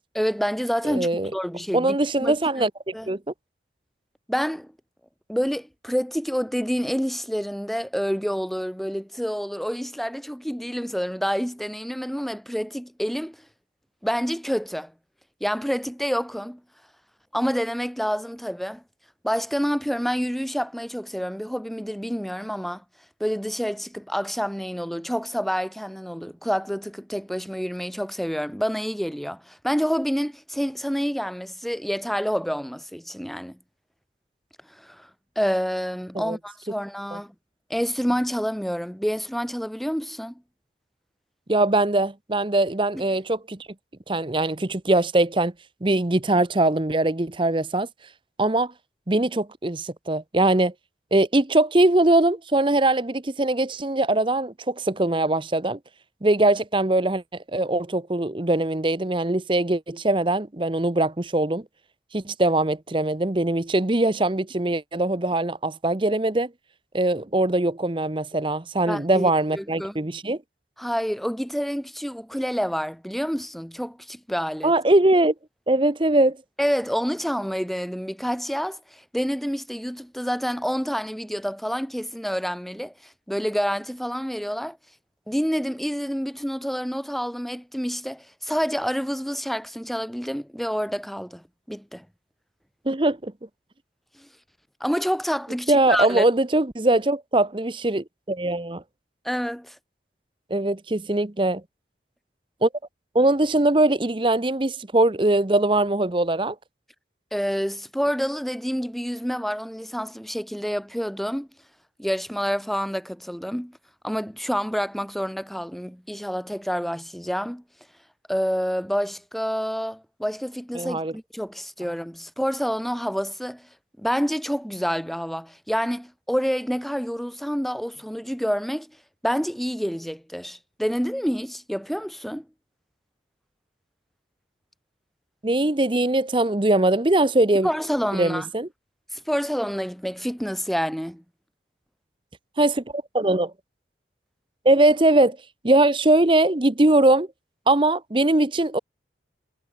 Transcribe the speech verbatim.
Evet, bence zaten çok Ee, zor bir şey. Onun Dikiş dışında sen neler makinesi. yapıyorsun? Ben böyle pratik o dediğin el işlerinde örgü olur, böyle tığ olur. O işlerde çok iyi değilim sanırım. Daha hiç deneyimlemedim ama pratik elim bence kötü. Yani pratikte yokum. Ama denemek lazım tabii. Başka ne yapıyorum? Ben yürüyüş yapmayı çok seviyorum. Bir hobi midir bilmiyorum ama böyle dışarı çıkıp akşamleyin olur, çok sabah erkenden olur. Kulaklığı takıp tek başıma yürümeyi çok seviyorum. Bana iyi geliyor. Bence hobinin sen- sana iyi gelmesi yeterli hobi olması için yani. Ee, ondan Evet, kesinlikle. sonra enstrüman çalamıyorum. Bir enstrüman çalabiliyor musun? Ya ben de ben de ben e, çok küçükken, yani küçük yaştayken bir gitar çaldım bir ara, gitar ve saz, ama beni çok e, sıktı. Yani e, ilk çok keyif alıyordum, sonra herhalde bir iki sene geçince aradan çok sıkılmaya başladım ve gerçekten böyle hani e, ortaokul dönemindeydim, yani liseye geçemeden ben onu bırakmış oldum. Hiç devam ettiremedim. Benim için bir yaşam biçimi ya da hobi haline asla gelemedi. E, orada yokum ben mesela. Ben de Sende hiç var mı herhangi yokum. bir şey? Hayır, o gitarın küçüğü ukulele var, biliyor musun? Çok küçük bir Aa, alet. evet. Evet, evet. Evet, onu çalmayı denedim birkaç yaz. Denedim işte YouTube'da zaten on tane videoda falan kesin öğrenmeli. Böyle garanti falan veriyorlar. Dinledim, izledim, bütün notaları not aldım, ettim işte. Sadece Arı Vız Vız şarkısını çalabildim ve orada kaldı. Bitti. Ama çok tatlı küçük bir Ya ama alet. o da çok güzel, çok tatlı bir şir şey ya. Evet. Evet, kesinlikle. Onun, onun dışında böyle ilgilendiğin bir spor e, dalı var mı hobi olarak? Ee, spor dalı dediğim gibi yüzme var. Onu lisanslı bir şekilde yapıyordum. Yarışmalara falan da katıldım. Ama şu an bırakmak zorunda kaldım. İnşallah tekrar başlayacağım. Ee, başka başka E, fitness'a gitmeyi harika. çok istiyorum. Spor salonu havası bence çok güzel bir hava. Yani oraya ne kadar yorulsan da o sonucu görmek bence iyi gelecektir. Denedin mi hiç? Yapıyor musun? Neyi dediğini tam duyamadım. Bir daha Spor söyleyebilir salonuna. misin? Spor salonuna gitmek, fitness yani. Ha, spor salonu. Evet, evet. Ya şöyle gidiyorum ama benim için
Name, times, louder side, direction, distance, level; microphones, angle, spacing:
voice 1, 0.1-2.7 2.9-3.1 4.3-4.7 5.3-13.4 14.0-14.9 15.4-16.6 17.3-18.8 19.2-22.8 23.2-33.6 34.8-35.1 35.4-37.3 37.7-40.3 68.9-70.0 70.8-74.7 76.6-84.8 85.3-92.0 94.2-94.3 94.8-96.2 99.2-99.8 107.3-111.5 112.0-113.8 114.0-117.6 118.3-123.7 124.0-128.9 129.2-132.4 137.6-138.5 139.1-141.2, equal, ahead, 2.4 m, -28 dB
voice 2, 0.9-1.3 1.7-3.2 36.1-36.4 37.1-37.2 41.5-43.7 44.1-45.5 45.8-47.9 48.4-48.7 49.1-50.7 51.1-55.8 56.2-57.2 57.5-61.6 62.1-66.5 66.9-70.4 74.6-75.3 75.7-76.4 92.8-93.3 95.7-98.8 100.5-101.6 102.6-102.7 103.1-106.6 120.7-121.1 135.4-137.7 138.1-138.7 142.6-143.5 144.6-145.4 145.6-147.3 147.7-148.8, right 2 dB, 30° right, 0.9 m, -21 dB
head